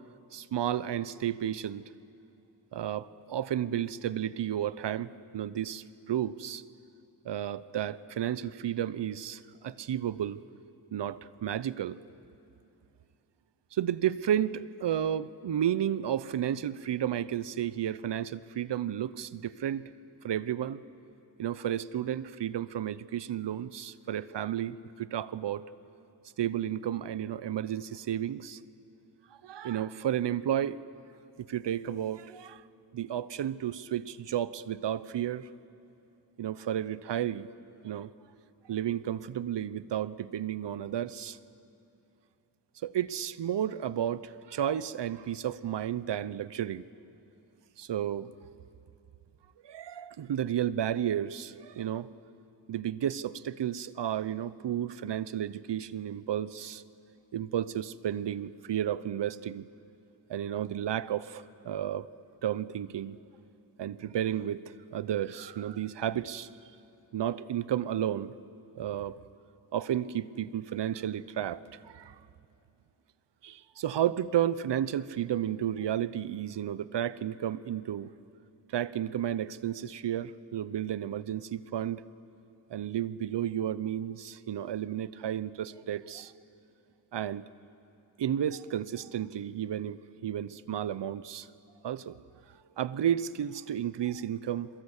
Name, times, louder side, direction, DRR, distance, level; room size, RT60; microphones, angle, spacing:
voice 1, 0.3-1.9 2.7-6.6 7.2-10.4 10.9-12.0 13.7-19.9 20.2-20.8 21.4-25.6 26.4-28.6 29.4-30.8 31.4-32.6 32.9-35.5 36.4-37.5 37.8-38.1 38.7-41.4 42.8-46.8 47.8-48.3 49.6-52.1 52.7-56.8 57.3-59.7 60.3-62.1 62.4-63.2 63.8-66.5 67.1-68.3 68.7-69.2 69.7-72.2 73.4-78.1 78.7-82.0 82.7-86.3 87.1-87.4 88.2-91.5 91.8-92.2 92.8-94.7, right 10 dB, 75° right, 17 dB, 0.9 m, -32 dB
29.0 x 23.0 x 8.2 m, 2.7 s
cardioid pair, 75°, 43 cm